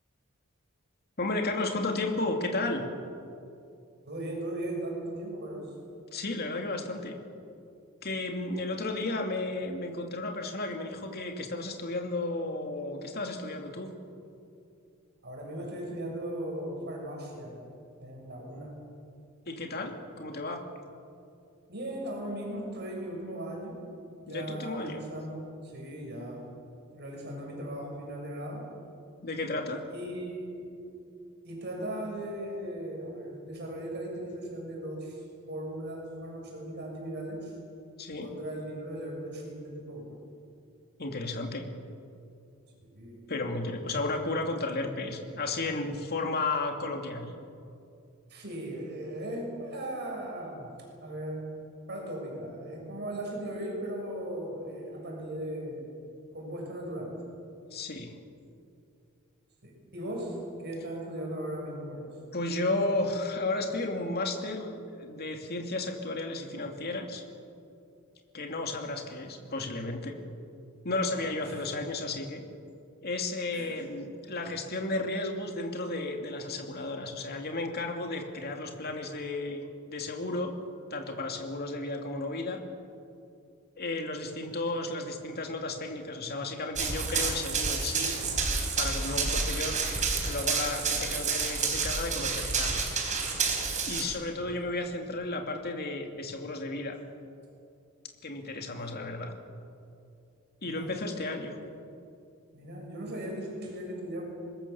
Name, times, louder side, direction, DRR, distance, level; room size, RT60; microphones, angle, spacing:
voice 1, 1.2-2.8 6.1-7.2 8.0-13.9 19.5-20.6 24.3-25.0 29.2-29.8 38.0-38.3 41.0-41.7 43.3-47.3 57.7-58.1 62.3-67.2 68.3-70.2 70.8-72.4 73.0-80.5 80.9-82.6 83.8-88.2 88.8-89.8 90.2-92.8 93.8-97.0 98.2-99.3 100.6-101.6, left 2 dB, 50° left, 3 dB, 2.7 m, -33 dB
voice 2, 4.0-5.7 15.2-17.6 18.0-18.7 21.7-23.8 24.2-26.5 26.9-28.7 29.9-30.8 31.4-37.5 38.2-40.2 42.9-43.3 48.3-50.7 51.0-51.5 51.9-56.0 56.3-57.2 59.6-62.1 71.1-71.7 73.5-73.8 94.3-94.7 98.8-98.9 100.6-100.9 102.5-104.3, right 1 dB, 55° right, -1 dB, 6.8 m, -38 dB
Run, 86.8-94.0, right 4 dB, 35° right, 4.2 m, -29 dB
25.5 x 21.0 x 7.2 m, 2.5 s
head